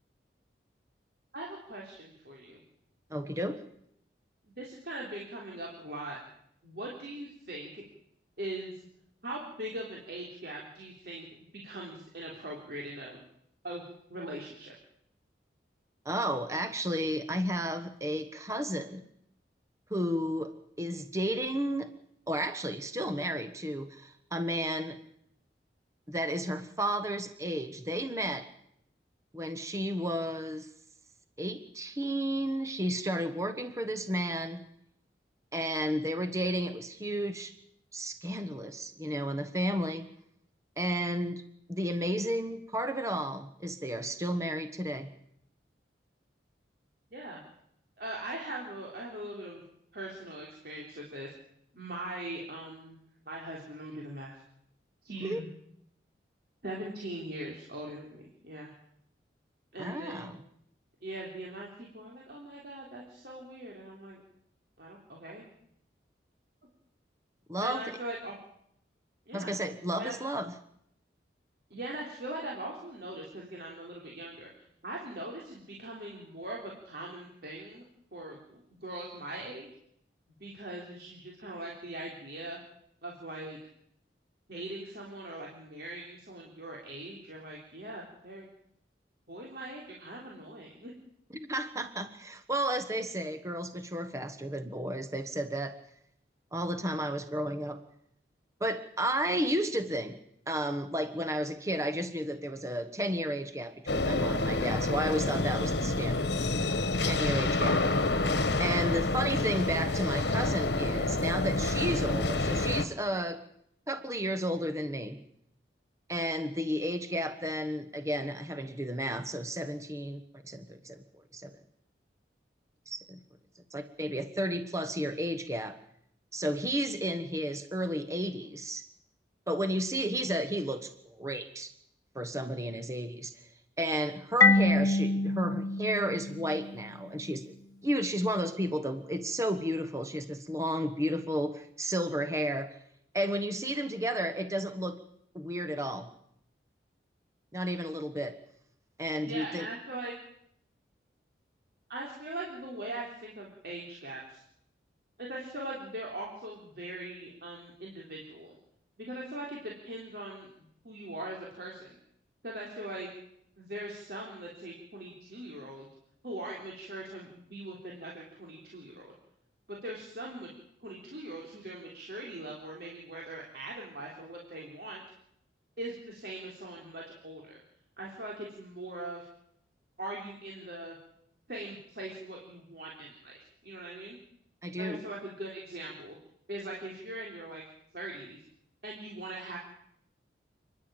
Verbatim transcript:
Okie doke. Oh, actually, I have a cousin who is dating, or actually still married to, a man that is her father's age. They met when she was eighteen. She started working for this man and they were dating. It was huge, scandalous, you know, in the family. And the amazing part of it all is they are still married today. Wow. Love, I was gonna say, love is love. Well, as they say, girls mature faster than boys. They've said that all the time I was growing up. But I used to think, um, like when I was a kid, I just knew that there was a ten year age gap between my mom and my dad. So I always thought that was the standard ten year age gap. And the funny thing back to my cousin is now that she's older, so she's a couple of years older than me. And the age gap then, again, having to do the math, so seventeen, twenty-seven, thirty-seven, forty-seven. It's like maybe a thirty plus year age gap. So he's in his early eighties. But when you see it, he's a he looks great for somebody in his eighties. And her hair, she her hair is white now, and she's huge. She's one of those people that it's so beautiful. She has this long, beautiful silver hair. And when you see them together, it doesn't look weird at all. Not even a little bit. And you Yeah, and think, I feel like I feel like the way I think of age gaps is I feel like they're also very um individual because I feel like it depends on who you are as a person. Because I feel like there's some, let's say, twenty-two year olds who aren't mature to be with another twenty-two year old. But there's some twenty-two year olds who their maturity level or maybe where they're at in life or what they want is the same as someone much older. I feel like it's more of are you in the same place what you want in life? You know what I mean? I Like I do. feel like a good example is like if you're in your like thirties and you want to have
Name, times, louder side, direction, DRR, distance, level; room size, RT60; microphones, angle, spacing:
voice 1, 1.3-2.6 4.6-6.2 6.6-7.8 8.4-8.8 9.2-11.3 11.5-13.2 13.6-13.8 14.1-14.7 47.1-47.4 48.0-49.6 49.9-51.3 51.7-53.0 53.3-54.4 55.0-55.5 56.6-58.7 59.7-60.3 61.0-64.2 64.8-65.5 67.6-68.4 69.3-69.5 70.0-70.1 71.7-77.8 78.1-79.7 80.4-82.6 83.0-83.6 84.5-88.5 89.3-90.9 149.2-150.1 151.9-154.4 155.2-158.6 159.0-161.9 162.4-163.1 163.6-165.9 166.2-169.1 169.7-170.5 170.8-175.0 175.8-177.6 178.0-179.3 180.0-181.0 181.5-183.3 183.6-184.2 184.8-186.2 186.5-187.6 187.9-188.4 188.8-189.6, right 1 dB, 55° right, -2 dB, 3.7 m, -41 dB
voice 2, 3.1-3.6 16.0-19.0 19.9-21.9 22.3-25.0 26.1-28.5 29.3-30.7 31.4-34.6 35.5-37.5 37.9-40.1 40.8-41.4 41.7-45.1 55.2-55.4 59.8-60.4 67.5-67.9 69.3-70.5 91.3-95.8 96.5-97.8 98.6-100.2 100.5-106.3 106.6-107.8 108.6-113.4 113.9-115.2 116.1-121.0 121.3-121.5 122.9-123.2 123.7-125.8 126.3-128.8 129.5-131.7 132.1-133.5 133.8-137.5 137.8-142.8 143.1-145.0 145.3-146.1 147.5-148.4 149.0-149.7 184.6-185.0, equal, 15° right, 10 dB, 1.3 m, -32 dB
sound 1, 103.9-112.9, left 2 dB, 65° left, 1.4 m, -28 dB
Marimba xylophone, 134.4-137.0, left 3 dB, 20° left, 1.1 m, -26 dB
29.0 x 11.0 x 9.0 m, 0.73 s
head